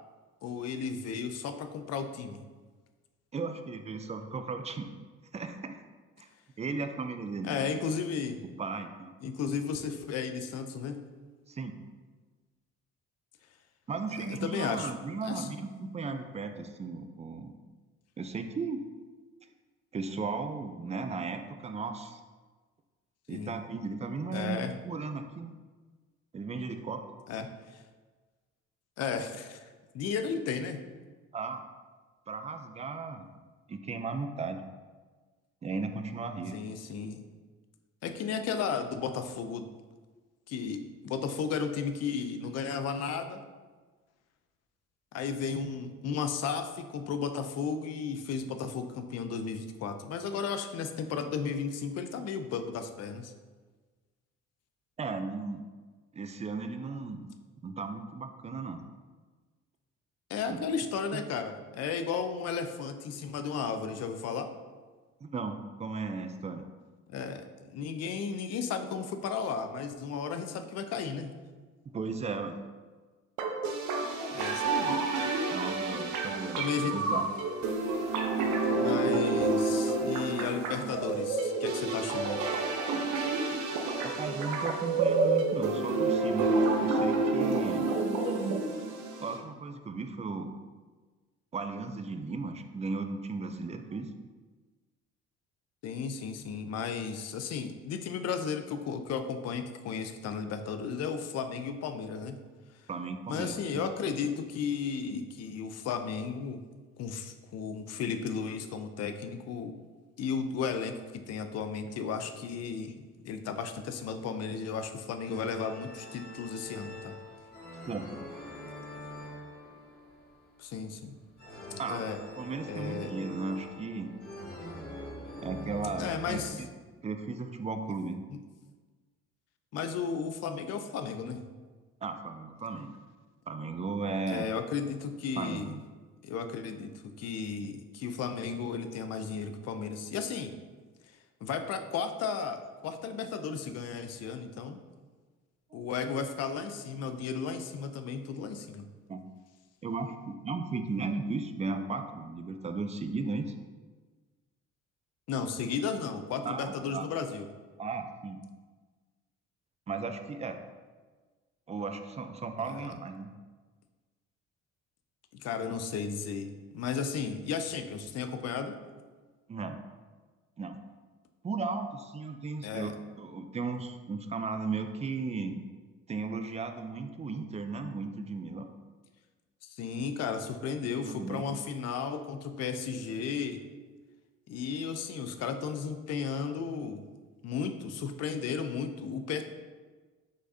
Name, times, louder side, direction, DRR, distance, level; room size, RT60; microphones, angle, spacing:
voice 1, 0.4-2.5 7.4-8.4 9.2-11.1 14.2-14.9 15.2-15.5 23.3-23.5 24.3-24.7 27.3-27.8 29.0-29.7 29.9-30.8 36.5-37.2 38.0-39.7 40.5-43.4 45.1-53.3 60.3-64.5 67.1-71.3 74.3-75.0 76.6-77.0 78.7-82.4 95.8-102.4 103.3-106.6 107.0-109.8 110.2-117.1 120.6-121.2 121.9-122.2 122.7-123.1 126.0-126.6 128.3-128.4 129.7-131.4 134.3-135.7 136.2-140.6 141.4-144.8 145.7-148.9 155.3-157.5 162.6-162.9 165.3-168.8 172.6-173.0 179.6-183.6 184.5-187.0 187.4-189.4, left 6 dB, 55° left, 9 dB, 0.5 m, -34 dB
voice 2, 3.3-4.9 5.3-5.8 6.2-6.3 6.6-7.7 8.6-9.1 11.5-11.7 13.9-17.6 18.2-18.8 19.9-22.2 23.3-24.6 24.9-25.5 26.3-27.0 31.3-31.6 32.3-33.3 33.7-34.6 35.6-36.6 55.0-55.6 56.1-57.3 57.6-58.8 61.1-61.2 65.2-66.7 71.8-72.6 75.5-76.6 76.8-77.2 84.0-87.9 89.2-90.6 91.5-94.1 102.9-103.8 117.9-118.1 121.8-124.1 125.4-126.7 127.0-128.2 132.0-133.0 133.5-134.5 135.4-135.8 145.7-145.9 149.1-149.2 149.8-153.5 156.4-157.1 157.8-158.4 159.9-160.6 161.7-163.3 169.5-169.8 170.6-170.8 171.4-172.9 173.2-175.6 176.1-178.7 181.0-181.6, right 4 dB, 20° right, 8 dB, 0.4 m, -36 dB
sound 1, 73.4-89.4, right 3 dB, 70° right, 0.7 m, -29 dB
sound 2, 115.2-126.5, equal, 30° left, 1.5 m, -44 dB
5.0 x 4.0 x 2.7 m, 1.4 s
supercardioid pair, 70°, 31 cm